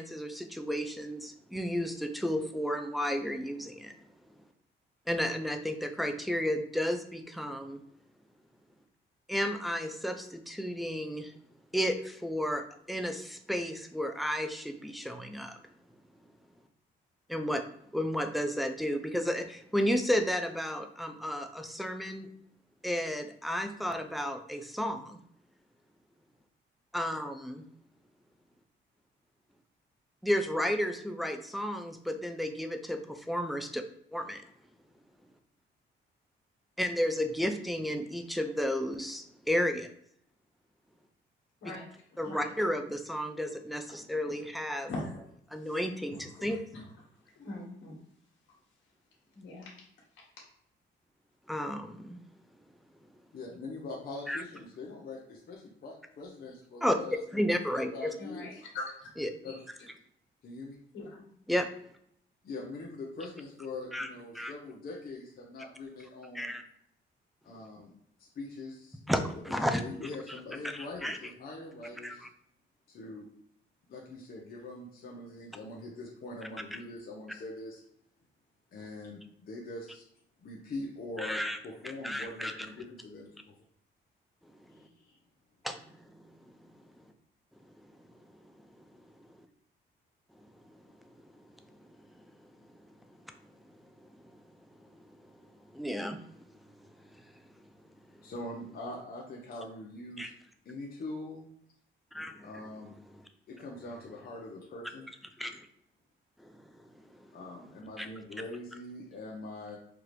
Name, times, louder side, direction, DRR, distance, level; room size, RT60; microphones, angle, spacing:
voice 1, 0.0-4.0 5.1-7.8 9.3-11.3 11.7-15.6 17.3-17.6 17.9-22.3 22.8-25.2 26.9-27.6 30.2-33.8 34.1-34.4 36.8-39.9 42.2-44.9 45.5-46.6 51.5-52.2 54.3-54.4 56.8-56.9 57.3-57.9 59.2-59.3 61.5-61.7 63.9-64.1 64.3-64.5 66.3-66.6 69.1-69.8 70.6-71.2 72.0-72.3 81.2-81.6 82.0-82.5 85.6-86.3 90.3-90.4 91.0-91.1 91.7-91.8 92.2-92.3 94.0-94.3 94.9-95.1 95.4-96.6 100.2-100.3 102.1-102.5 105.4-105.6 106.4-107.3 108.0-108.1, equal, ahead, 5 dB, 0.4 m, -33 dB
voice 2, 42.1-42.5 44.3-44.4 44.9-45.2 46.1-46.8 47.4-48.0 49.3-49.7 58.2-59.1 60.9-61.2, left 2 dB, 75° left, -3 dB, 1.4 m, -41 dB
voice 3, 53.3-58.6 59.4-59.6 60.4-60.8 62.4-66.5 67.4-67.9 68.2-72.3 72.9-73.3 73.9-77.8 78.7-80.0 80.4-83.6 84.7-85.2 98.2-100.3 100.6-101.5 102.4-103.0 103.5-105.1 107.3-109.8, left 2 dB, 50° left, -2 dB, 0.8 m, -43 dB
4.7 x 2.5 x 3.2 m, 0.68 s
cardioid pair, 90°, 20 cm